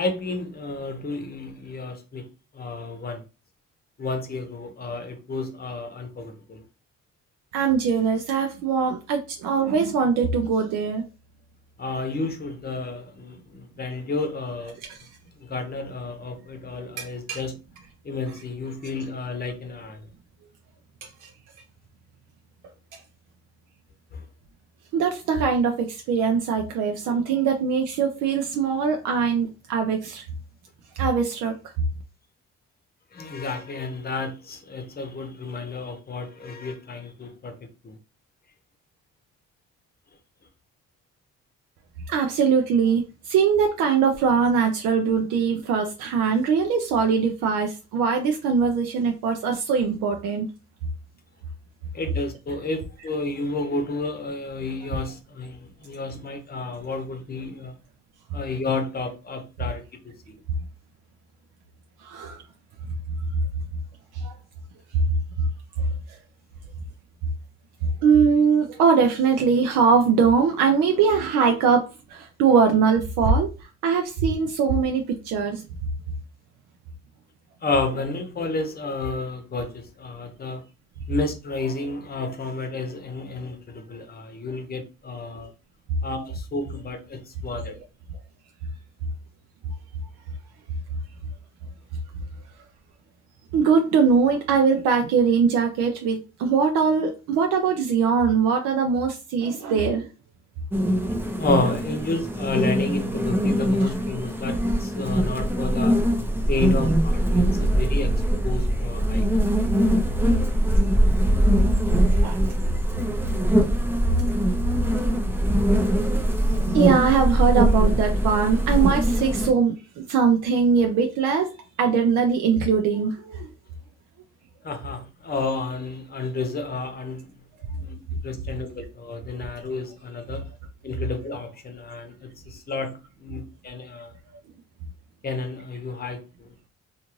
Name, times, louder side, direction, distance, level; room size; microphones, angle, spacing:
voice 1, 0.0-2.3 2.5-3.2 4.0-6.6 11.8-14.8 15.4-17.6 18.0-20.1 24.1-24.2 33.1-37.5 37.8-38.0 51.9-57.8 58.3-60.3 77.6-80.6 81.1-85.5 86.0-87.7 101.4-106.0 106.5-109.3 124.6-127.4 127.8-130.5 130.8-134.2 135.2-136.5, left 3 dB, 30° left, 0.8 m, -31 dB
voice 2, 7.5-11.1 14.9-15.0 17.0-17.4 21.0-21.3 24.9-30.3 31.0-31.5 42.1-50.5 62.0-62.4 64.1-64.3 68.0-71.8 72.1-73.5 73.8-75.6 93.5-100.1 103.8-103.9 110.2-110.5 112.1-112.6 116.5-121.5 121.8-123.5, right 6 dB, 90° right, 0.5 m, -22 dB
sound 1, 100.7-119.5, right 1 dB, 5° right, 0.4 m, -22 dB
2.6 x 2.4 x 3.0 m
cardioid pair, 90°, 30 cm